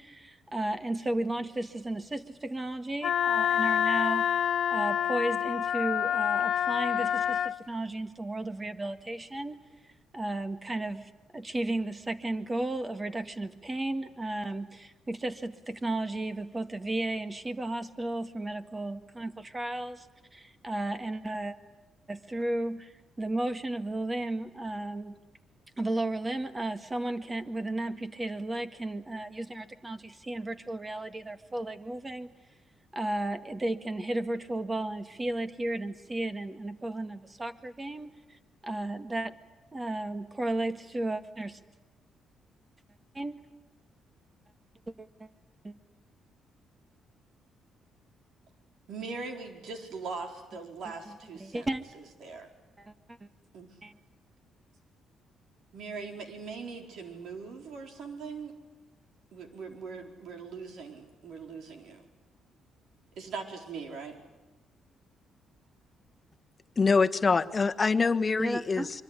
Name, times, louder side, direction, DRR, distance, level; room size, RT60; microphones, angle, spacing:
voice 1, 0.0-4.3 4.7-9.6 10.1-20.1 20.3-21.6 22.1-25.2 25.8-32.3 32.9-39.4 39.7-41.6 43.1-43.4 44.9-45.3 45.6-45.7 51.1-51.8 52.8-53.3 53.8-54.0 68.4-68.9, right 1 dB, 20° right, 9 dB, 1.8 m, -34 dB
Wind instrument woodwind instrument, 3.0-7.6, left 9 dB, 65° left, 1.0 m, -27 dB
voice 2, 48.9-51.7 52.2-52.5 53.5-53.7 55.7-58.5 59.3-62.0 63.2-64.2, right 4 dB, 70° right, 4 dB, 4.6 m, -41 dB
voice 3, 66.8-68.9, left 4 dB, 30° left, 9 dB, 1.4 m, -25 dB
24.5 x 24.0 x 10.0 m, 1.1 s
cardioid pair, 90°, 0 cm